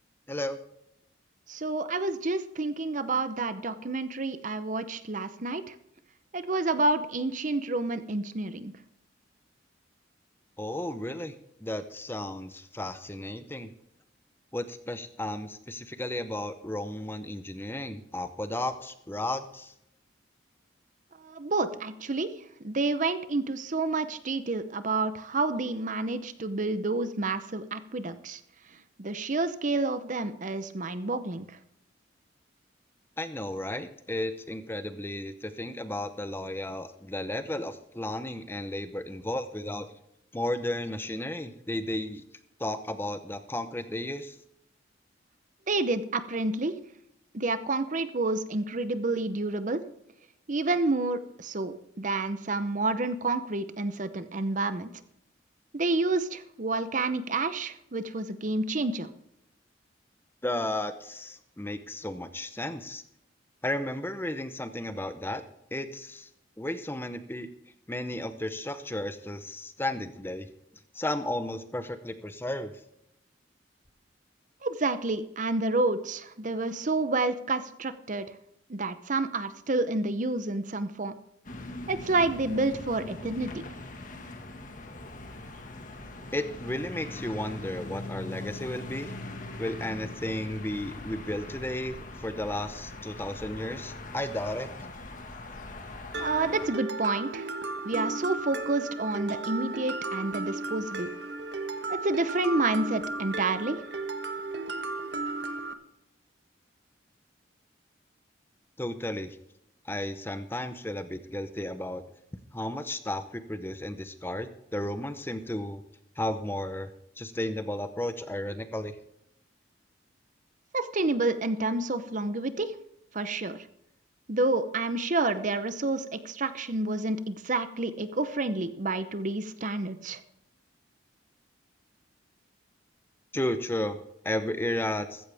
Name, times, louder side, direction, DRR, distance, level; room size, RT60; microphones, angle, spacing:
voice 1, 0.3-0.6 10.6-11.3 11.6-13.7 14.5-19.7 33.2-39.9 40.3-42.2 42.6-44.4 60.4-63.0 63.6-65.4 65.7-66.3 66.6-67.5 67.9-70.5 70.9-72.7 86.3-89.1 89.6-94.7 108.8-109.4 109.8-112.0 112.5-115.8 116.2-116.9 117.2-119.0 133.3-135.3, left 1 dB, 10° left, 10 dB, 0.8 m, -33 dB
voice 2, 1.5-5.7 6.3-8.7 21.2-22.3 22.6-28.4 29.0-31.4 45.7-46.8 47.3-49.8 50.5-54.9 55.7-59.1 74.6-78.3 78.7-81.1 81.9-83.6 96.2-97.5 97.8-101.1 101.9-103.8 120.7-122.7 123.1-123.6 124.3-130.2, right 2 dB, 45° right, 12 dB, 0.8 m, -29 dB
sound 1, 81.4-96.7, left 2 dB, 45° left, 1.7 m, -41 dB
Mallet percussion, 96.1-105.7, right 3 dB, 60° right, 1.2 m, -35 dB
15.0 x 14.0 x 3.5 m, 0.79 s
head